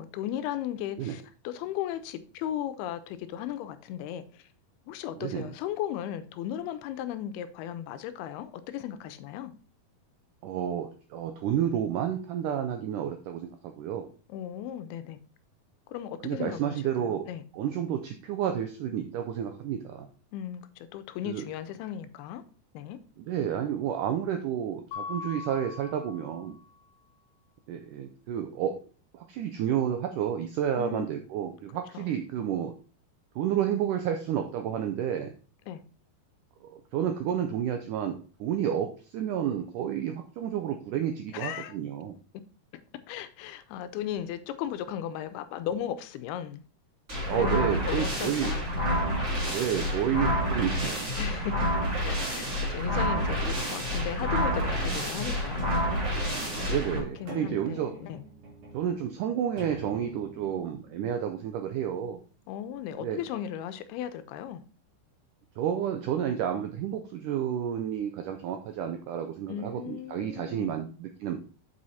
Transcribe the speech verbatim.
돈이라는 게 네네. 또 성공의 지표가 되기도 하는 것 같은데 혹시 어떠세요? 네네. 성공을 돈으로만 판단하는 게 과연 맞을까요? 어떻게 생각하시나요? 어 어 돈으로만 판단하기는 어렵다고 생각하고요. 오 네네. 그러면 근데 어떻게 생각을 말씀하신 하실까요? 대로 네. 어느 정도 지표가 될 수는 있다고 생각합니다. 음 그쵸. 또 돈이 그 중요한 세상이니까. 네. 네. 아니 뭐 아무래도 자본주의 사회에 살다 보면 예예 그 어 확실히 중요하죠. 있어야만 음 되고 그리고 그쵸. 확실히 그 뭐 돈으로 행복을 살 수는 없다고 하는데 네. 어 저는 그거는 동의하지만 돈이 없으면 거의 확정적으로 불행해지기도 하거든요. 아 돈이 인제 쪼끔 부족한 것 말고 아 막 너무 없으면 어 네. 거의 거의 네 거의 확정이죠. 그쵸. 인생은 인제 막 근데 하드모드가 되기도 하니까 네네. 그렇기는 근데 이제 한데 여기서 네. 저는 좀 성공의 정의도 좀 애매하다고 생각을 해요. 어 네. 어떻게 근데 정의를 하셔 해야 될까요? 저 저는 인제 아무래도 '행복 수준이 가장 정확하지 않을까.'라고 생각을 하거든요. 자기 음. 자신이 만 느끼는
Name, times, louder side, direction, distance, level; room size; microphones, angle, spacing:
voice 1, 0.0-4.4 4.9-9.5 14.3-15.2 15.9-17.4 20.3-22.4 22.7-23.0 30.8-31.2 31.9-32.2 35.7-35.8 41.3-41.8 43.1-46.6 47.3-48.7 51.2-51.7 52.0-55.6 57.0-58.2 62.5-64.6 69.5-70.7, left 10 dB, 85° left, 2.6 m, -36 dB
voice 2, 10.4-14.1 16.2-17.2 17.5-20.1 21.3-21.4 23.3-26.6 27.7-28.8 29.1-32.7 33.4-35.3 36.9-42.1 47.3-48.6 49.5-50.9 56.6-57.9 58.7-62.2 63.0-63.2 65.6-71.4, right 9 dB, 85° right, 1.8 m, -30 dB
Mallet percussion, 24.9-26.7, left 5 dB, 65° left, 1.8 m, -40 dB
sound 1, 47.1-57.0, equal, 25° right, 1.6 m, -29 dB
Sounds For Earthquakes - Radiator Metal Rumbling, 55.5-62.3 62.9-63.0, right 2 dB, 55° right, 3.0 m, -48 dB
7.5 x 4.8 x 4.2 m
omnidirectional pair, 4.4 m